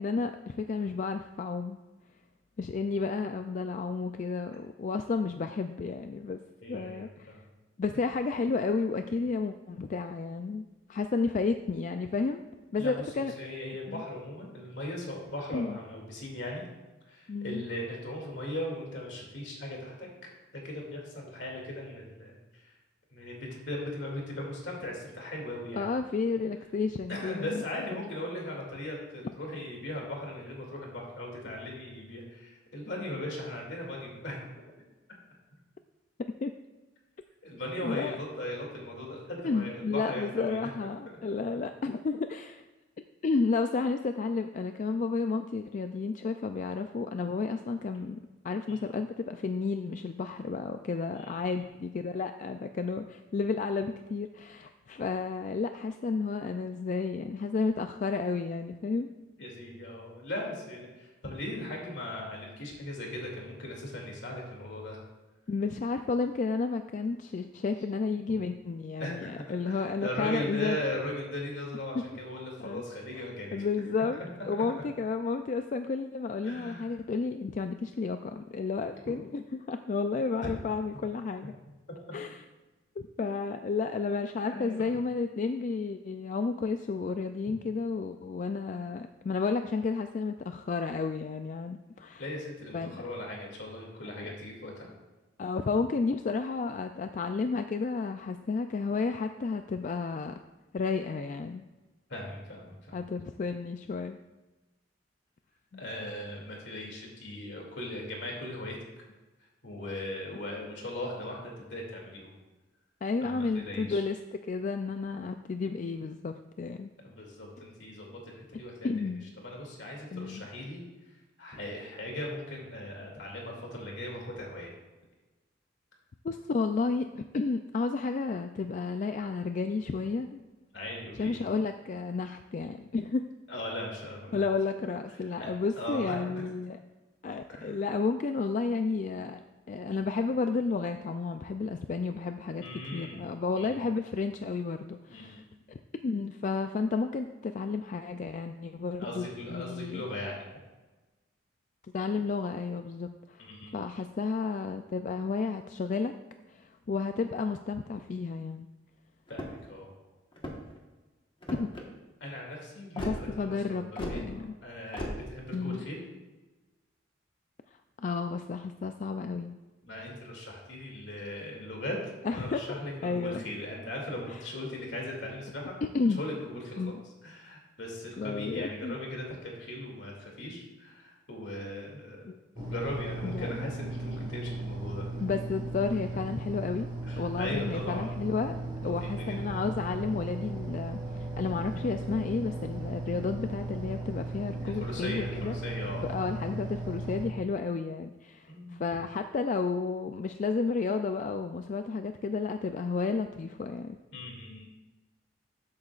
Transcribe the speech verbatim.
ان انا الفكره مش بعرف اعوم، مش اني بقى افضل اعوم وكده، واصلا مش بحب يعني، بس ايوه ايوه فاهم. بس هي حاجه حلوه قوي، واكيد هي ممتعه يعني، حاسه اني فايتني يعني، فاهم؟ بس لا بص بص، الفكره. هي هي البحر عموما، الميه سواء بحر او او بسين يعني، مم. ال- انك تعوم في الميه وانت مش فيش حاجه تحتك، ده كده بيحصل حاله كده من ال... من بتبقى بتبقى بتبقى مستمتع استمتاع حلو قوي يعني. اه، في ريلاكسيشن بس كده عادي ممكن حلو. اقول لك على طريقه ت- تروحي بيها البحر من غير ما تروحي البحر او تتعلمي بيها. البانيو يا باشا، احنا عندنا بانيو. البانيو لا هيغطي هيغطي الموضوع ده لحد ما البحر لا يحلى بينا. بصراحة، لا لا. لا بصراحة نفسي اتعلم، انا كمان بابايا ومامتي رياضيين شوية فبيعرفوا، انا بابايا اصلا كان عارف مسابقات بتبقى في النيل مش البحر بقى وكده عادي كده، لا ده كانوا ليفل اعلى بكتير. فلا حاسة ان هو انا ازاي يعني، حاسة اني متأخرة قوي يعني، فاهم؟ يا سيدي اه، لا بس يعني، طب ليه الحاج ما علمكيش حاجه زي كده؟ كان ممكن اساسا يساعدك في الموضوع ده. مش عارفة والله، يمكن انا ما كانش شايف ان انا يجي مني يعني، اللي هو انا فعلا الراجل اذا ده الراجل ده ليه نظره، وعشان كده بقول لك خلاص خليكي مكانك. بالظبط. ومامتي كمان، مامتي اصلا كل ما اقول لها على حاجه تقولي انت ما عندكيش لياقه، اللي هو فين؟ انا والله بعرف اعمل كل حاجه. فلا انا مش عارفه ازاي هما الاتنين بيعوموا كويس ورياضيين كده و... وانا ما انا بقول لك عشان كده حاسه اني متاخره قوي يعني عن لا يا ستي، لا فلا. متأخرة ولا حاجة، إن شاء الله كل حاجة بتيجي في وقتها. أو فممكن دي بصراحه أت- اتعلمها كده، حاساها كهوايه حتى هتبقى رايقه يعني، فاهمك فاهمك فاهمك. هتفصلني شويه. آه ما تلاقيش انت، كل جمعي كل هواياتك و... و... وإن شاء الله واحدة واحدة تبدأي تعمليهم. ايوه، فما اعمل تو دو تلاقيش. ليست كده ان انا ابتدي بايه بالظبط يعني. بالظبط، انت ظبطي الحتة دي وهتلاقي الدنيا ماشية. طب أنا بصي عايزك تمام. ترشحي لي ح... حاجة ممكن آه، أتعلمها الفترة اللي جاية وآخدها هواية. بص والله عاوزه حاجه تبقى لايقه على رجالي شويه، عادي عشان قولي مش لي. هقول لك نحت يعني. اه لا مش هناخد ولا اقول نحت. لك رقص، لا بص اه. يعني. آه، لا ممكن والله يعني. آه، انا بحب برضو اللغات عموما، بحب الاسباني وبحب حاجات كتير، أمم، آه، والله أمم، بحب الفرنش قوي برضو. أمم. ف... فانت ممكن تتعلم حاجه يعني برضو قصدك قصدك دي، لغة يعني. تتعلم لغه، ايوه بالظبط. أمم. فحسها تبقى هوايه هتشغلك وهتبقى مستمتع فيها يعني. فاهمك اه. انا عن نفسي من بس الهوايات اللي نفسي فجرب كده اربيها. يعني. آه بتحب ركوب مم. الخيل؟ اه بس حاساها صعبة قوي. ما انت رشحتي لي ال- اللغات، وانا رشح لك ركوب ايوه. الخيل. انت عارفه لو كنتش قلت انك عايزه تتعلمي سباحه كنتش هقول لك ركوب الخيل خالص. بس لا اركبي بجد. يعني، جربي كده تركبي خيل وما تخافيش. و... وجربي يعني، ممكن لا احس ان انت ممكن تمشي في الموضوع ده. بس تصور هي فعلا حلوة قوي، والله ايوه العظيم هي فعلا طبعا. حلوة. لطيفه وحاسة ان انا جدا. عاوزة اعلم ولادي ال... انا معرفش هي اسمها ايه، بس ال- الرياضات بتاعت اللي هي بتبقى فيها ركوب الخيل الفروسيه وكده. الفروسيه اه. اه الحاجات بتاعت الفروسية دي حلوة قوي يعني. فحتى لو مش لازم رياضة بقى ومسابقات وحاجات كده، لا تبقى هواية لطيفة يعني. م- م- م.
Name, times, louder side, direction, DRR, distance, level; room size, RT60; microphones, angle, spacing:
voice 1, 0.0-1.8 2.6-6.4 6.7-7.3 7.8-12.4 12.7-13.3 13.9-14.0 15.5-15.8 17.3-17.6 25.8-27.6 27.9-28.1 36.4-36.5 37.8-38.2 39.4-42.6 43.2-48.2 48.4-59.1 65.5-70.8 71.9-72.0 72.6-72.8 73.1-73.2 73.5-74.2 74.5-79.4 79.7-81.5 82.1-82.4 83.0-92.3 92.7-93.0 94.1-94.3 95.4-100.3 100.7-101.6 102.9-104.2 105.7-105.8 113.0-114.2 114.5-116.9 118.8-119.2 120.1-120.4 126.2-130.4 131.1-133.2 134.3-136.8 137.2-139.4 139.7-145.4 145.7-150.0 151.9-153.4 153.7-156.1 156.5-158.7 161.5-161.7 163.0-164.5 165.5-165.8 168.0-169.6 172.2-173.4 174.3-174.4 175.8-176.2 176.8-177.0 178.2-179.0 182.2-182.4 183.2-183.5 185.2-186.9 187.2-188.5 188.8-195.6 196.1-204.0, left 4 dB, 45° left, 8 dB, 0.3 m, -32 dB
voice 2, 6.6-7.4 12.8-16.6 17.1-20.1 20.5-22.7 23.1-25.9 27.1-34.6 37.4-41.2 48.7-48.9 51.2-51.6 59.4-65.0 69.0-73.6 76.4-76.9 80.4-80.5 84.5-85.0 92.2-94.9 102.1-103.0 105.8-108.8 109.6-112.4 113.2-114.0 117.0-119.1 119.4-120.8 121.4-124.7 130.7-131.3 133.5-134.4 135.2-135.5 135.8-136.5 137.5-137.8 142.6-143.2 143.5-143.9 145.1-145.4 149.0-150.5 153.4-153.8 159.3-159.9 162.2-163.5 163.8-166.0 169.8-175.8 176.1-177.0 177.2-182.2 182.6-185.1 187.1-188.2 188.8-189.6 194.6-196.1 198.5-198.8 204.1-204.6, left 1 dB, 70° left, -1 dB, 2.5 m, -39 dB
sound 1, 159.3-159.7 160.3-160.8 161.4-161.8 163.0-163.2 164.0-164.2 164.9-165.2, equal, 25° left, 1.3 m, -36 dB
sound 2, 182.6-197.3, right 2 dB, 25° right, 1.6 m, -36 dB
13.0 x 8.6 x 2.4 m, 1.2 s
head